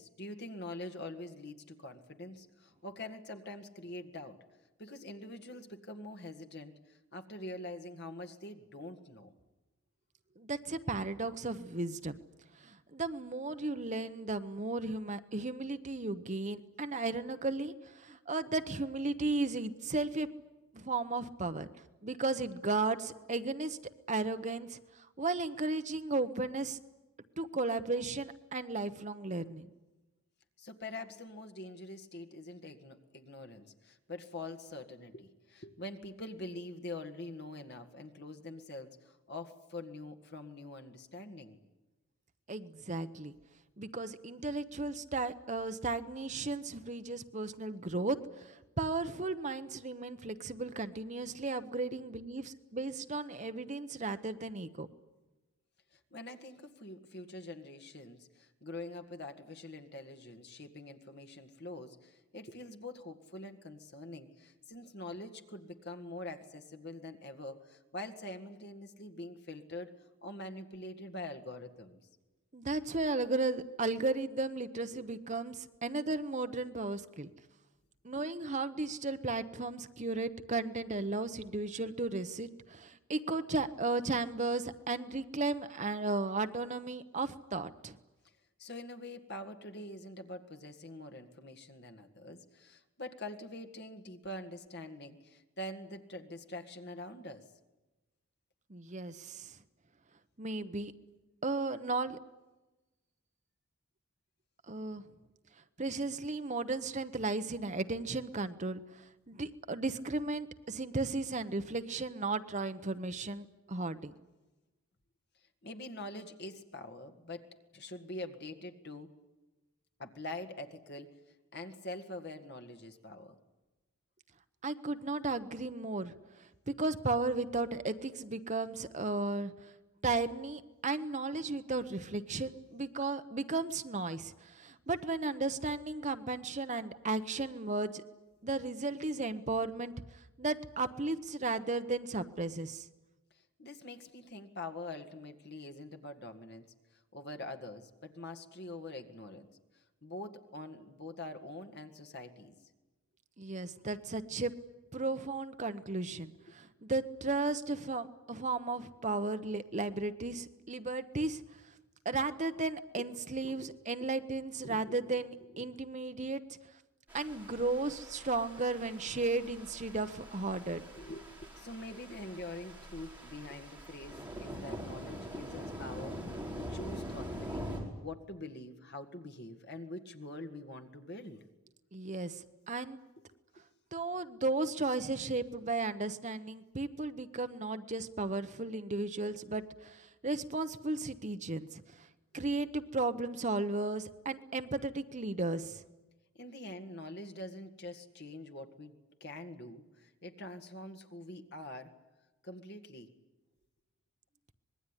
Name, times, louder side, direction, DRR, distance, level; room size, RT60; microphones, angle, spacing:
voice 1, 0.0-4.4 4.8-9.3 30.6-41.6 51.9-52.0 55.9-69.9 70.2-72.0 74.9-75.0 88.6-97.5 115.6-119.1 120.0-121.2 121.5-123.3 143.3-146.7 147.1-149.5 149.7-152.6 163.0-163.1 163.4-163.8 164.6-165.2 165.5-165.7 170.9-177.7 178.0-181.4 183.6-183.7 196.4-201.9 202.4-203.1, left 2 dB, 50° left, 6 dB, 1.9 m, -45 dB
voice 2, 10.4-12.2 12.6-20.3 20.7-21.7 22.0-23.8 24.1-26.8 27.4-29.7 42.5-43.3 43.8-54.9 72.5-77.3 78.0-88.0 98.7-99.6 100.4-100.9 101.4-102.2 104.7-105.0 105.8-114.1 124.6-126.1 126.4-129.7 130.0-138.0 138.4-142.9 153.4-154.5 154.9-161.4 162.0-166.4 167.1-170.8 181.9-183.0 183.9-192.1 192.3-195.8, right 3 dB, 35° right, 10 dB, 0.9 m, -35 dB
sound 1, 167.1-177.8, equal, 10° right, 5.1 m, -44 dB
25.5 x 21.0 x 9.9 m, 1.1 s
head